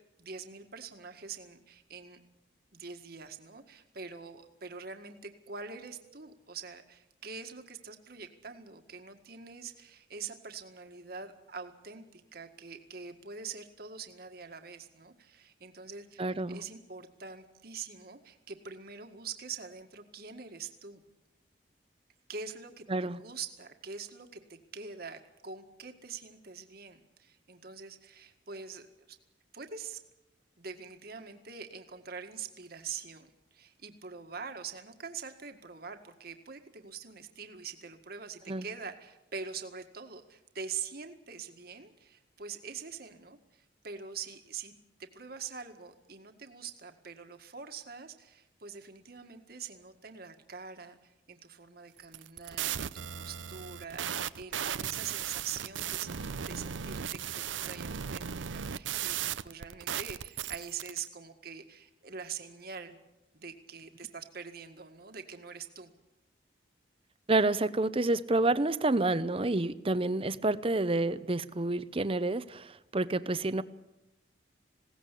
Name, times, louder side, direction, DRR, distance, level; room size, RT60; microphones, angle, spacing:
voice 1, 0.2-2.2 2.7-21.0 22.3-29.2 29.5-30.0 30.6-63.0 63.3-65.9, right 6 dB, 55° right, 6 dB, 1.8 m, -44 dB
voice 2, 16.2-16.6 22.9-23.2 38.5-38.7 67.3-73.6, right 2 dB, 30° right, 14 dB, 0.8 m, -29 dB
sound 1, 52.0-61.0, right 9 dB, 90° right, 0.7 m, -36 dB
20.5 x 17.5 x 8.4 m, 0.92 s
head